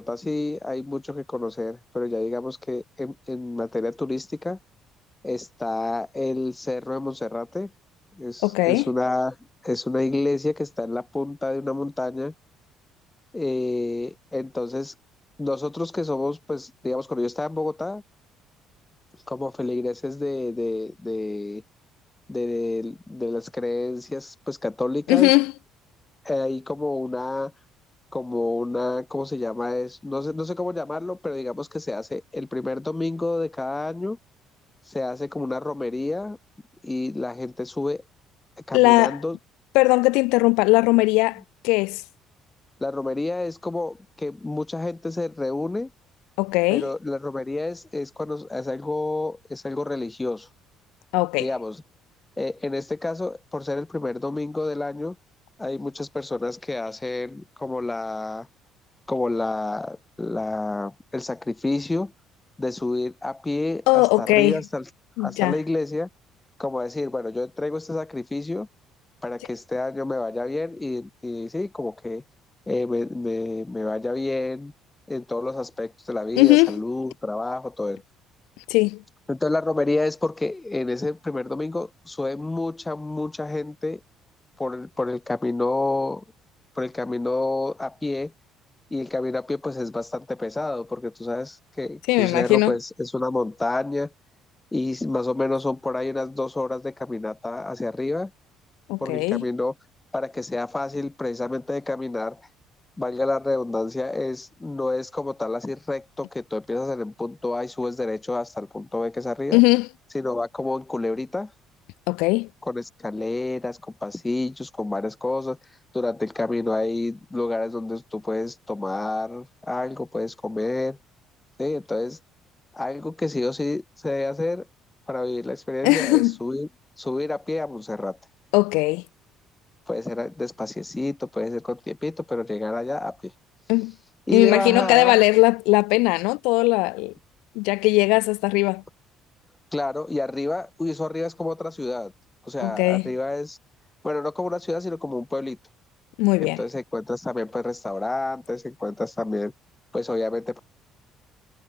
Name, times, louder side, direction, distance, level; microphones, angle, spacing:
voice 1, 0.0-4.6 5.2-7.7 8.1-9.4 9.6-12.3 13.3-14.9 15.4-18.0 19.3-21.6 22.3-25.3 26.2-27.5 28.1-34.2 34.9-36.4 36.8-38.0 38.7-39.4 42.8-45.9 46.7-50.5 51.4-51.8 52.4-55.2 55.6-58.5 59.1-62.1 62.6-64.8 65.2-66.1 66.6-68.7 69.2-72.2 72.7-74.7 75.1-78.0 79.3-84.0 84.6-86.2 86.8-88.3 88.9-94.1 94.7-98.3 99.0-99.7 100.1-102.4 103.0-109.6 110.1-111.5 112.6-115.6 115.9-121.0 121.6-122.2 122.7-124.6 125.1-126.7 127.0-128.2 129.9-133.2 134.3-135.2 139.7-142.1 142.4-143.6 144.0-145.6 146.4-149.5 149.9-150.6, left 2 dB, 15° left, 4.9 m, -28 dB
voice 2, 8.4-8.9 25.1-25.5 38.7-39.2 39.7-42.0 46.4-46.8 51.1-51.5 63.9-64.6 65.2-65.5 76.4-76.7 78.7-79.0 92.1-92.7 98.9-99.5 109.5-109.9 112.1-112.5 125.8-126.3 128.5-129.0 133.7-133.9 134.3-137.1 137.6-138.8 142.6-143.1 146.2-146.6, left 24 dB, 90° left, 0.6 m, -19 dB
cardioid pair, 95°, 0 cm